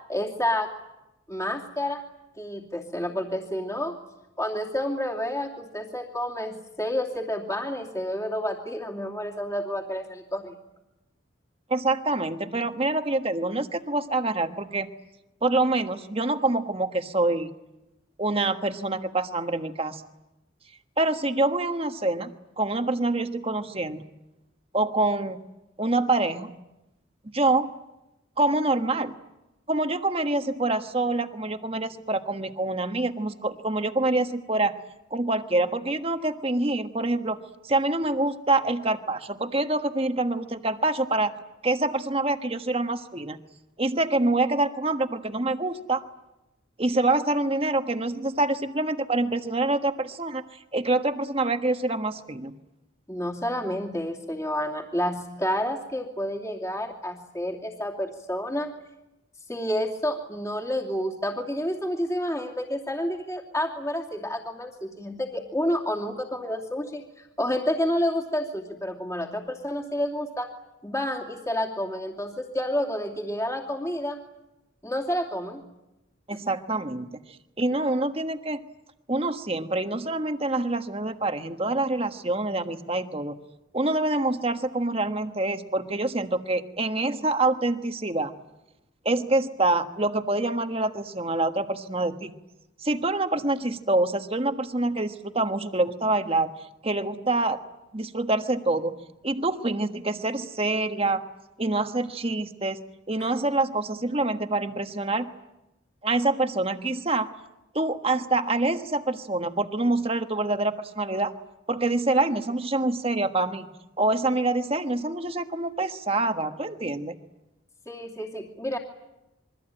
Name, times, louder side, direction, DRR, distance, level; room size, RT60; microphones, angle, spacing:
voice 1, 0.1-0.7 1.3-2.0 2.4-4.0 4.4-10.5 53.1-58.7 59.5-67.0 67.4-70.5 70.8-74.2 74.8-75.6 117.9-118.8, equal, 15° left, 1 dB, 2.6 m, -29 dB
voice 2, 11.7-14.9 15.4-17.5 18.2-20.0 21.0-24.0 24.7-25.4 25.8-26.6 27.2-27.7 28.4-29.1 29.7-34.7 35.1-37.4 37.6-41.3 41.6-43.4 43.8-46.0 46.8-50.4 50.7-52.5 76.3-77.1 77.6-78.6 79.1-83.4 83.7-88.3 89.0-92.3 92.8-96.5 96.8-97.6 97.9-98.9 99.2-101.2 101.6-102.8 103.1-105.3 106.0-107.3 107.7-111.3 111.7-113.7 114.0-117.1, right 2 dB, 30° right, 7 dB, 1.4 m, -26 dB
27.0 x 23.0 x 9.0 m, 0.95 s
head